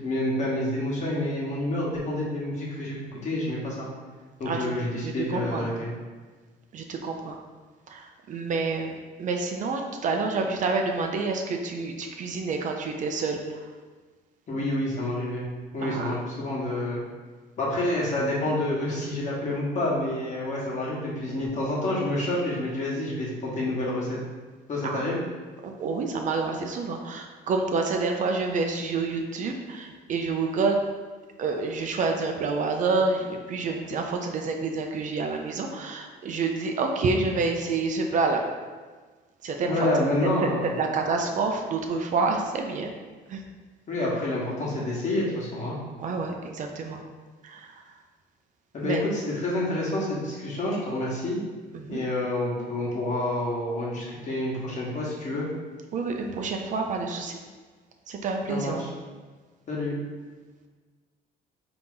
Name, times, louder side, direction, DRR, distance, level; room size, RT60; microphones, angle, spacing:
voice 1, 0.0-3.9 4.4-5.9 14.5-15.5 15.7-17.0 17.6-24.2 24.7-25.2 39.7-40.9 43.9-45.8 48.7-51.4 51.9-55.5 58.5-58.9 59.7-59.9, left 1 dB, 45° left, -4 dB, 1.3 m, -28 dB
voice 2, 5.0-5.8 6.7-7.4 7.9-13.6 15.8-16.1 24.8-25.0 25.6-30.8 31.4-38.4 39.4-39.9 40.2-42.9 43.3-43.4 46.0-47.0 47.4-47.7 48.8-49.0 51.7-52.0 55.9-57.4 58.1-58.8, right 4 dB, 50° right, 3 dB, 0.5 m, -28 dB
3.9 x 2.9 x 3.7 m, 1.4 s
cardioid pair, 110°, 17 cm